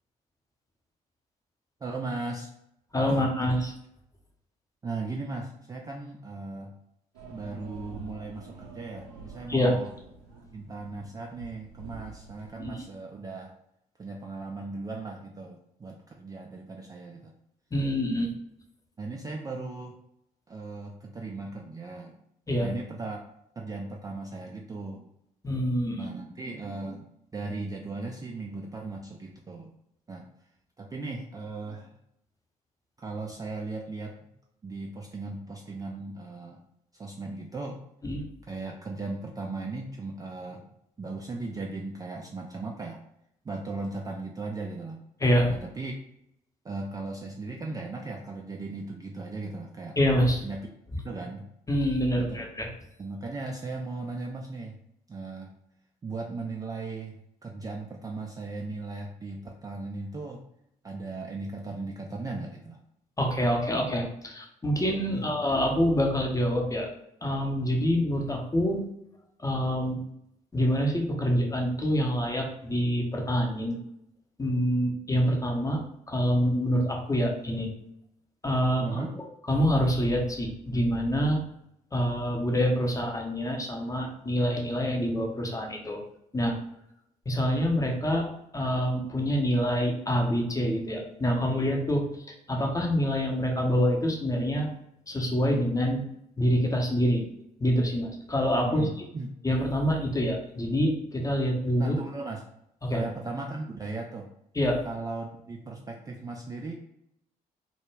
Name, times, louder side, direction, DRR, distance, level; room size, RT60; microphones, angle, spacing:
voice 1, 1.8-2.5 3.1-3.2 4.8-6.7 7.3-9.9 10.5-13.5 14.0-17.3 18.2-18.4 19.0-20.0 20.5-22.1 22.6-23.2 23.6-25.1 25.9-29.7 30.1-30.3 30.8-32.0 33.0-34.3 34.6-36.6 36.9-37.8 38.5-40.7 41.0-43.0 43.4-45.0 45.5-45.9 46.6-50.0 50.4-50.7 51.0-51.5 52.2-52.4 53.0-54.8 55.1-55.5 56.0-60.4 60.8-62.8 65.1-65.3 78.8-79.1 98.6-99.3 101.8-102.4 102.9-104.3 104.8-106.7, right 3 dB, 20° right, 0 dB, 0.3 m, -37 dB
voice 2, 2.9-3.7 9.5-9.7 12.6-12.8 17.7-18.3 22.5-22.7 25.4-26.1 38.0-38.3 45.2-45.5 50.0-50.4 51.7-52.7 63.2-66.9 67.2-68.8 69.4-70.0 70.5-73.8 74.4-75.8 76.1-77.7 78.4-79.1 79.5-81.4 81.9-86.0 86.3-86.6 87.3-88.3 88.5-92.0 92.5-94.7 95.1-96.0 96.4-97.2 97.6-99.1 99.4-101.9 102.8-103.0 104.6-104.8, equal, 15° left, 1 dB, 0.7 m, -26 dB
sound 1, 7.1-12.6, right 3 dB, 80° right, 0.6 m, -47 dB
2.2 x 2.0 x 3.2 m, 0.77 s
hypercardioid pair, 50°, 19 cm